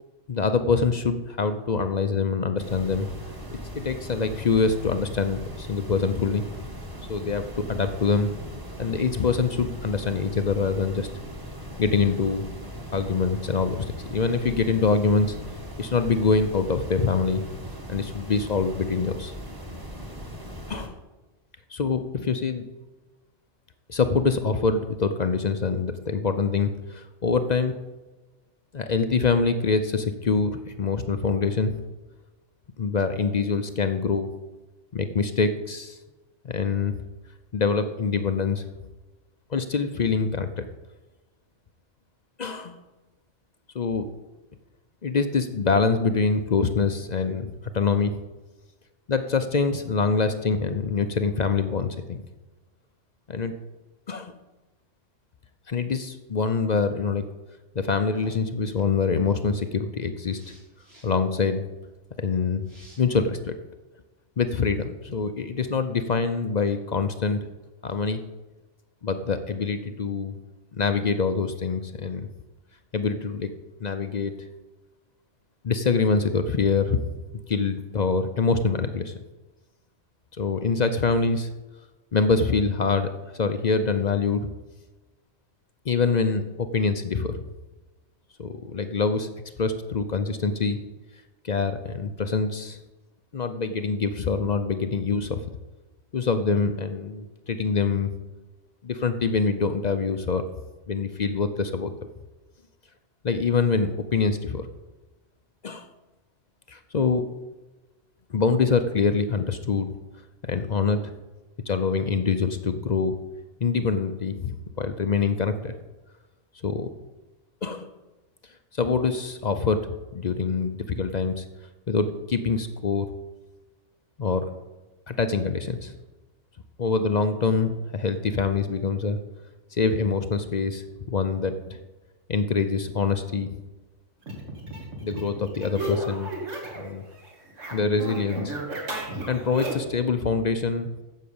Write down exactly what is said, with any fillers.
the other person should have to analyze them and understand them. It's, it takes uh, like few years to understand a single person fully, so they have to adapt to them, and each person should understand each other rather than just getting into arguments and all those things. Even if you get into arguments, it should not be going out of their family, and it should be solved between yours. So if you see, support is offered without conditions, and that's the important thing. Over time, a healthy family creates a secure emotional foundation where individuals can grow, make mistakes, and develop independence while still feeling connected. So it is this balance between closeness and autonomy that sustains long lasting and nurturing family bonds, I think. And it, and it is one where, you know, like, the family relationship is one where emotional security exists alongside and mutual respect with freedom. So it is not defined by constant harmony, but the ability to navigate all those things, and ability to like navigate disagreements without fear, guilt, or emotional manipulation. So in such families, members feel hard, sorry, heard and valued, even when opinions differ. So like love is expressed through consistency, care, and presence, not by getting gifts or not by getting use of use of them and treating them differently when we don't have use or when we feel worthless about them. Like even when opinions differ. So boundaries are clearly understood and honored, which allowing individuals to grow independently while remaining connected. So support is offered during difficult times without keeping score or attaching conditions. Over the long term, a healthy family becomes a safe emotional space, one that encourages honesty, the growth of the other person, and the resilience, and provides a stable foundation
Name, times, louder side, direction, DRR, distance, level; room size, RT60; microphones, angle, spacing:
voice 1, 0.3-3.1 3.7-6.4 7.1-8.3 8.8-11.2 11.8-12.5 12.9-15.4 15.8-17.4 17.9-19.3 20.7-20.9 21.7-22.7 23.9-27.8 28.7-31.8 32.8-34.3 34.9-36.0 36.4-36.9 37.5-38.6 39.5-40.7 42.4-42.8 43.7-44.1 45.0-47.5 47.7-48.1 49.1-52.2 53.3-53.6 54.1-54.3 55.7-57.2 57.7-60.4 61.0-61.6 62.2-62.7 63.0-63.6 64.4-67.4 67.8-68.2 69.0-70.4 70.8-72.3 72.9-73.5 73.8-74.5 75.6-77.0 77.5-79.1 80.4-81.5 82.1-84.5 85.9-87.4 88.4-89.3 89.6-90.8 91.4-92.8 93.3-95.4 96.1-98.1 98.8-100.5 100.9-101.9 103.2-104.7 105.6-105.9 106.7-107.2 108.3-109.9 110.4-111.1 111.7-113.2 113.6-115.7 116.6-116.9 117.6-117.9 118.7-121.4 121.9-123.1 124.2-124.5 125.1-125.9 126.8-129.2 129.7-131.8 132.3-133.6 135.0-136.3 136.7-137.0 137.7-138.6 139.0-140.9, left 4 dB, 45° left, 9 dB, 0.6 m, -25 dB
sound 1, 2.6-20.9, equal, 20° right, 1.4 m, -39 dB
sound 2, 58.1-58.4 58.8-58.9 60.3-61.1 62.6-63.0, right 1 dB, 45° right, 4.9 m, -52 dB
sound 3, 134.2-136.9 137.2-140.0, right 1 dB, 75° right, 2.6 m, -34 dB
9.8 x 7.5 x 7.1 m, 1.2 s
omnidirectional pair, 1.3 m